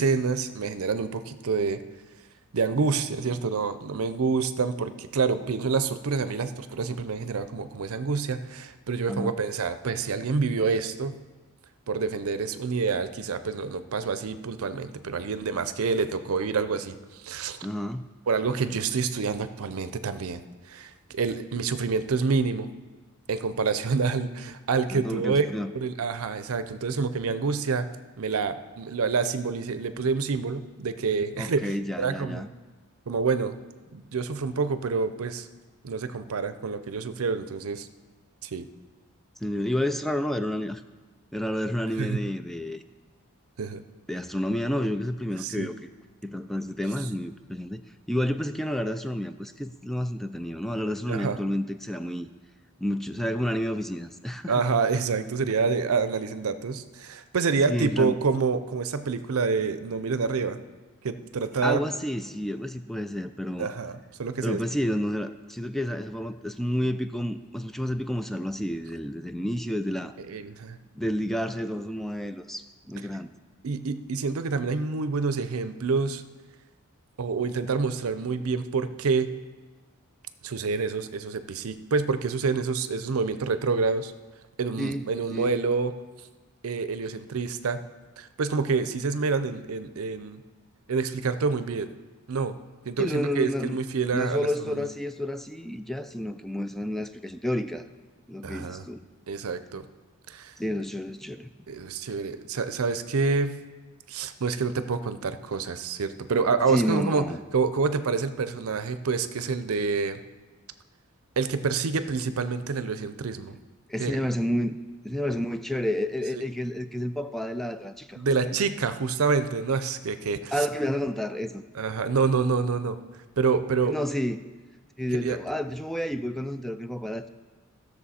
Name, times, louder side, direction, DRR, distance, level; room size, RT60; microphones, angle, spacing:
voice 1, 0.0-1.8 2.5-11.2 11.9-17.0 17.2-17.6 18.3-20.4 20.7-22.7 23.3-25.5 25.7-27.9 28.2-31.7 32.0-32.5 33.1-33.6 33.9-35.5 35.8-37.9 38.4-38.7 42.0-42.2 43.6-43.8 45.4-45.7 51.1-51.4 54.5-60.6 61.0-61.8 63.6-64.6 70.3-70.8 73.6-76.2 77.2-79.3 80.4-84.1 84.6-85.9 86.6-87.8 88.2-90.4 90.9-91.9 92.3-92.5 92.9-94.9 98.4-98.8 99.3-99.9 100.3-100.5 101.7-103.5 104.1-107.3 107.5-110.2 111.4-113.6 114.0-114.2 118.2-120.5 121.7-123.0 123.4-123.9 125.2-125.4, right 4 dB, 80° right, 12 dB, 0.6 m, -27 dB
voice 2, 17.6-18.1 24.9-25.7 31.4-32.5 39.4-40.8 41.3-42.8 44.1-45.8 46.2-47.8 48.1-52.3 52.8-54.6 57.7-58.2 61.6-63.7 64.4-70.2 71.0-73.3 84.8-85.5 93.0-93.8 94.1-97.8 98.3-99.0 100.6-101.5 106.7-107.4 113.9-114.8 115.0-118.6 120.5-121.6 123.8-124.5 125.0-127.3, equal, ahead, 9 dB, 0.3 m, -30 dB
15.5 x 6.6 x 4.2 m, 1.3 s
head